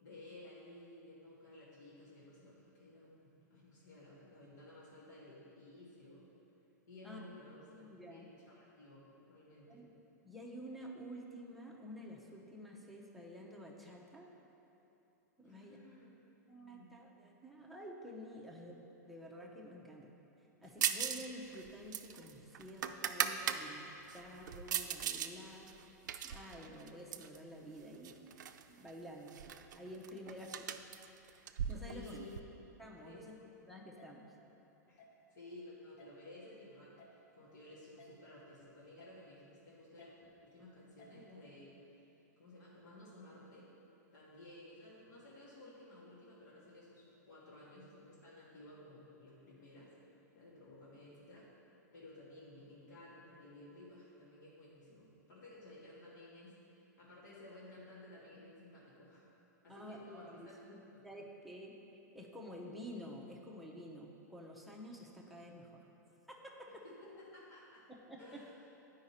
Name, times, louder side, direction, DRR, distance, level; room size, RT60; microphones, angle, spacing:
voice 1, 0.0-6.2 6.9-7.8 8.1-9.9 15.4-16.1 16.5-16.9 30.3-30.4 31.8-32.3 32.9-33.2 34.9-35.0 35.3-41.7 42.4-43.7 44.1-49.9 50.3-51.5 51.9-59.3 59.6-60.6 60.9-61.0 66.8-67.8 68.2-68.5, left 1 dB, 75° left, -8 dB, 1.8 m, -55 dB
voice 2, 7.6-8.3 9.7-9.9 10.2-14.3 15.4-15.8 16.5-20.1 20.6-25.7 26.2-28.1 28.7-29.4 29.7-30.8 31.7-32.2 32.8-33.4 33.6-34.3 59.7-61.7 62.1-65.8 66.4-66.8 67.9-68.4, equal, ahead, -2 dB, 0.8 m, -50 dB
sound 1, 20.8-21.3 21.5-23.6 24.1-25.3 25.7-27.4 28.0-28.6 28.9-29.0 29.3-32.4, right 9 dB, 75° right, 0.4 m, -38 dB
sound 2, 33.0-33.1 34.0-34.1 35.0-35.1 36.0-36.1 37.0-37.2 38.0-38.1 39.0-39.2 40.0-40.1 41.0-41.2, left 3 dB, 60° left, 1.1 m, -59 dB
9.3 x 5.0 x 4.2 m, 3.0 s
hypercardioid pair, 135°, 10 cm